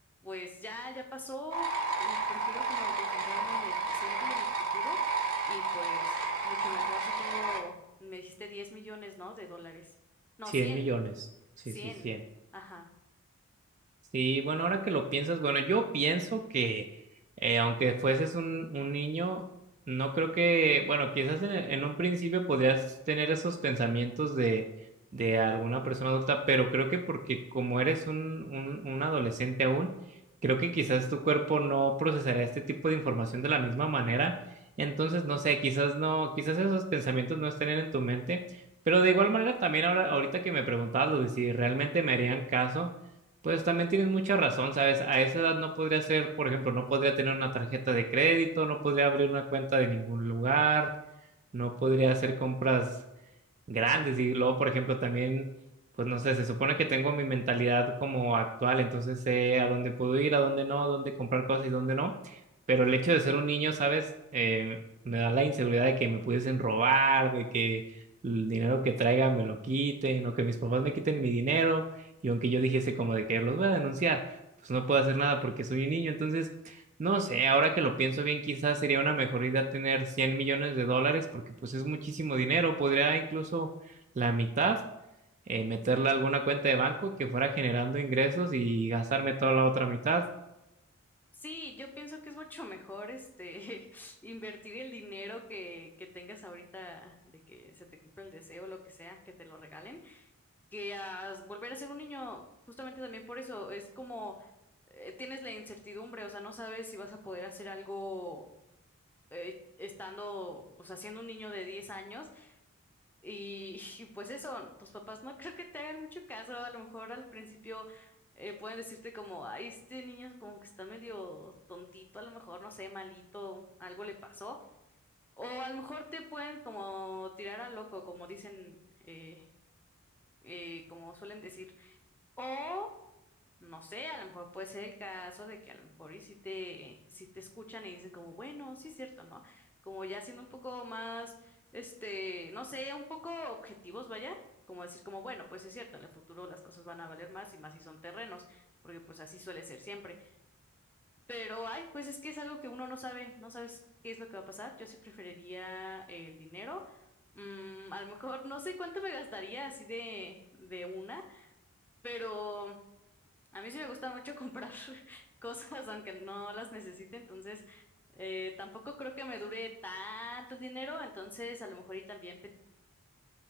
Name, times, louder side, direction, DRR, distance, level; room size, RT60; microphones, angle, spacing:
voice 1, 0.2-1.7 2.0-6.2 6.4-9.9 10.4-10.9 11.7-12.1 12.5-12.9 91.4-97.2 97.5-97.9 98.2-100.3 100.7-102.4 102.7-104.5 104.9-108.5 109.3-112.6 113.2-124.6 125.4-129.5 130.4-132.0 132.4-132.9 133.6-144.4 144.7-150.3 151.3-153.8 154.0-157.0 157.3-161.5 162.0-162.8 163.5-167.8 168.1-172.5, left 1 dB, 10° left, 3 dB, 0.6 m, -43 dB
sound 1, 1.5-7.6, right 4 dB, 85° right, 1.0 m, -32 dB
voice 2, 10.5-11.3 11.7-12.2 14.1-16.9 17.4-19.4 19.9-24.7 25.1-29.9 30.4-34.4 34.8-42.9 43.4-50.9 51.5-53.0 53.7-55.5 56.0-62.4 62.7-67.8 68.2-74.4 74.6-84.9 85.5-90.3, right 3 dB, 35° right, 6 dB, 0.3 m, -28 dB
6.8 x 3.3 x 5.9 m, 0.89 s
head